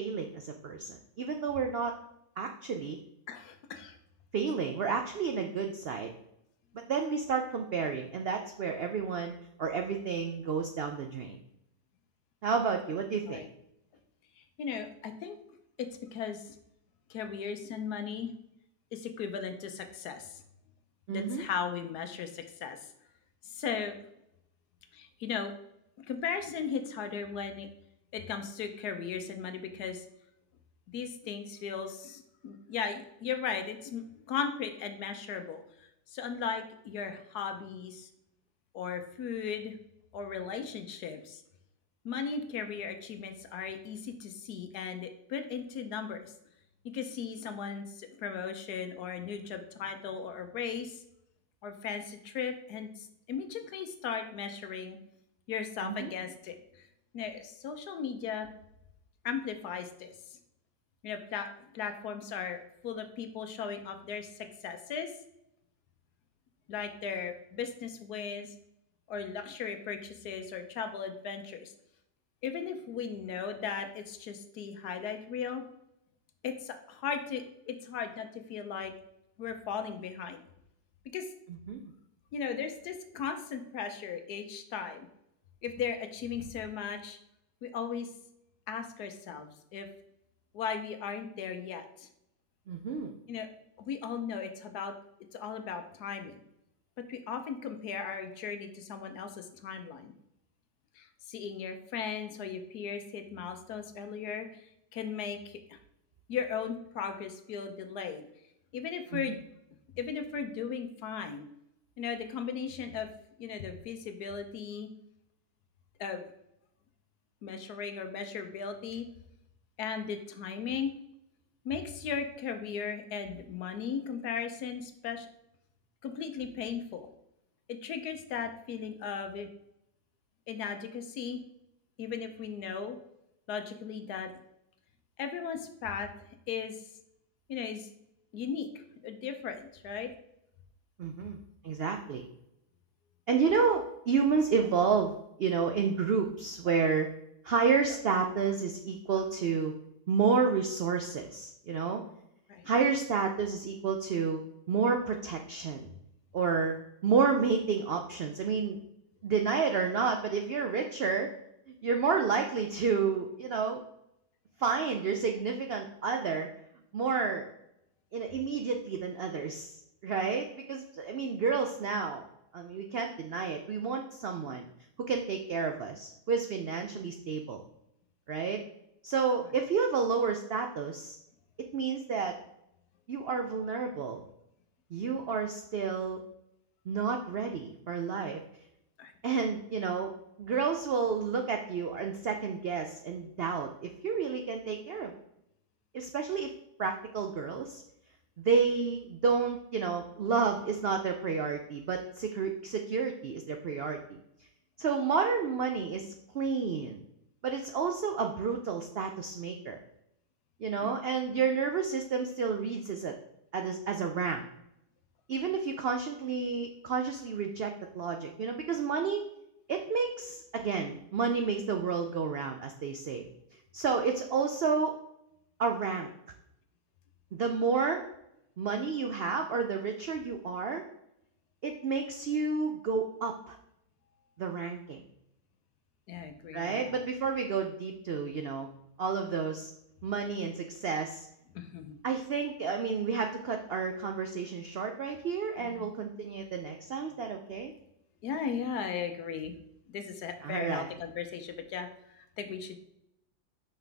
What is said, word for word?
failing as a person. Even though we're not actually failing, we're actually in a good side. But then we start comparing, and that's where everyone or everything goes down the drain. How about you? What do you think? Right. You know, I think it's because careers and money is equivalent to success. That's Mm-hmm. how we measure success. So, you know, comparison hits harder when it, it comes to careers and money because these things feels yeah, you're right, it's m- concrete and measurable. So unlike your hobbies or food or relationships, money and career achievements are easy to see and put into numbers. You can see someone's promotion or a new job title or a raise or fancy trip and s- immediately start measuring yourself Mm-hmm. against it. Now, social media amplifies this. You know, plat- platforms are full of people showing off their successes, like their business wins or luxury purchases or travel adventures. Even if we know that it's just the highlight reel, it's hard to it's hard not to feel like we're falling behind because Mm-hmm. you know there's this constant pressure each time. If they're achieving so much, we always ask ourselves if why we aren't there yet. Mm-hmm. You know, we all know it's about it's all about timing, but we often compare our journey to someone else's timeline. Seeing your friends or your peers hit milestones earlier can make your own progress feel delayed, even if we're Mm-hmm. even if we're doing fine. You know, the combination of you know the visibility of measuring or measurability and the timing makes your career and money comparison special completely painful. It triggers that feeling of inadequacy, even if we know logically that everyone's path is, you know, is unique, uh, different, right? Mm-hmm. Exactly. And you know, humans evolve, you know, in groups where higher status is equal to more resources, you know? Right. Higher status is equal to more protection or more mating options. I mean, deny it or not, but if you're richer, you're more likely to, you know, find your significant other more, you know, immediately than others, right? Because I mean, girls now, I mean, we can't deny it. We want someone who can take care of us, who is financially stable, right? So Right. if you have a lower status, it means that you are vulnerable. You are still not ready for life. And, you know, girls will look at you and second guess and doubt if you really can take care of, especially if practical girls, they don't, you know, love is not their priority, but secur- security is their priority. So modern money is clean, but it's also a brutal status maker, you know, and your nervous system still reads as a as, as a rank, even if you consciously consciously reject that logic, you know, because money, it makes, again, money makes the world go round, as they say. So it's also a rank. The more money you have or the richer you are, it makes you go up the ranking, Yeah, I agree with right? But that. before we go deep to, you know, all of those money and success, Mhm. I think, I mean, we have to cut our conversation short right here and we'll continue the next time. Is that okay? Yeah, yeah, I agree. This is a All very healthy right. conversation, but yeah, I think we should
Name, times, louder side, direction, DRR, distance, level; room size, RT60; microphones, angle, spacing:
voice 1, 0.0-1.9 2.4-3.0 4.3-6.1 6.7-11.4 12.4-13.4 21.1-21.4 55.8-56.1 81.7-81.8 92.7-93.1 109.1-109.4 141.0-141.4 141.6-142.2 143.3-145.1 145.4-147.1 147.4-149.7 150.1-152.0 152.6-154.4 154.7-155.9 156.3-156.8 157.0-158.8 159.2-161.3 161.8-163.8 164.6-166.5 166.9-167.5 168.1-169.8 170.0-172.2 172.5-174.7 175.0-177.6 178.3-178.6 179.0-181.2 181.7-182.4 183.1-184.2 184.9-186.2 186.9-188.4 189.2-190.1 190.4-195.1 195.9-196.5 196.8-197.8 198.4-204.0 204.8-206.1 206.3-207.0 207.4-209.8 210.6-213.2 213.5-214.4 215.3-219.2 219.7-223.3 223.7-224.9 225.6-226.1 227.3-228.0 228.6-230.8 231.6-233.6 234.4-235.0 236.5-238.7 239.0-239.7 240.0-241.3 242.0-247.7 250.4-250.9, right 5 dB, 90° right, 5 dB, 0.5 m, -30 dB
voice 2, 3.3-4.0 13.2-13.5 14.6-15.4 15.8-16.6 17.1-18.3 18.9-20.4 21.1-22.8 23.4-24.0 24.9-25.5 26.0-27.7 28.1-30.1 30.9-35.6 36.1-38.1 38.7-39.8 40.1-41.4 42.0-46.3 46.8-51.0 51.6-55.0 55.5-56.9 57.1-58.5 59.2-60.4 61.0-65.1 66.7-68.5 69.1-71.7 72.4-75.6 76.4-78.9 79.4-80.4 81.1-81.3 82.3-85.1 85.6-87.2 87.6-88.1 88.7-89.9 90.5-92.1 93.3-93.5 93.8-95.0 95.3-96.3 97.1-100.1 101.0-105.8 106.3-108.3 108.7-109.4 110.0-111.4 112.0-113.1 113.4-114.9 116.0-116.2 117.4-119.0 119.8-120.9 121.6-125.3 126.0-127.1 127.7-129.5 130.5-131.4 132.0-133.0 133.5-134.3 135.2-136.1 136.5-136.7 137.5-137.9 138.3-140.1 152.5-152.7 189.0-189.1 210.8-210.9 236.1-237.0 241.5-242.0 245.6-245.9 248.2-249.5 249.9-251.9 252.1-252.8, left 7 dB, 75° left, 8 dB, 1.3 m, -37 dB
5.9 x 5.7 x 3.4 m, 0.80 s
omnidirectional pair, 1.7 m